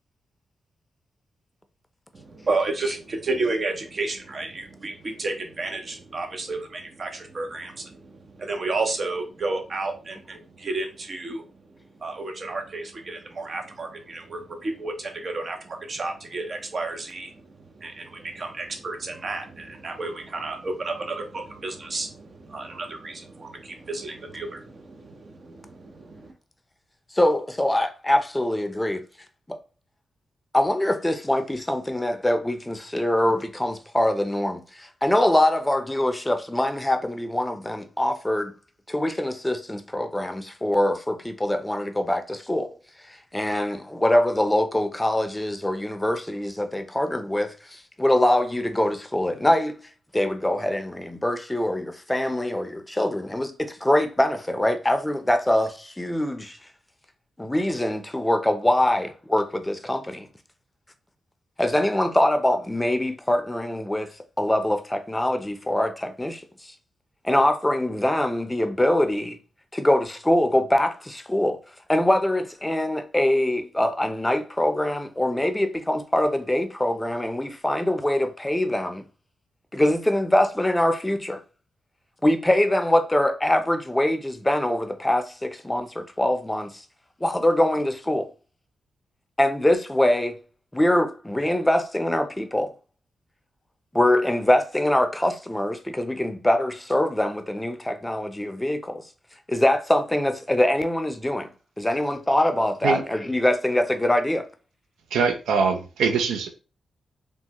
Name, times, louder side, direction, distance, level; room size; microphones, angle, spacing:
voice 1, 2.1-26.3, right 3 dB, 50° right, 0.7 m, -32 dB
voice 2, 27.1-29.0 29.5-29.6 30.5-38.5 38.9-42.7 43.1-49.7 50.1-56.6 57.4-60.3 61.6-64.1 64.4-66.7 67.2-69.4 69.7-71.6 71.9-79.0 79.7-81.4 82.2-86.8 87.2-88.3 89.4-90.4 90.7-92.7 93.9-99.0 99.5-101.5 101.8-104.5, left 1 dB, 15° left, 0.5 m, -23 dB
voice 3, 105.1-106.5, right 5 dB, 85° right, 0.4 m, -23 dB
3.2 x 2.1 x 2.9 m
supercardioid pair, 50°, 0 cm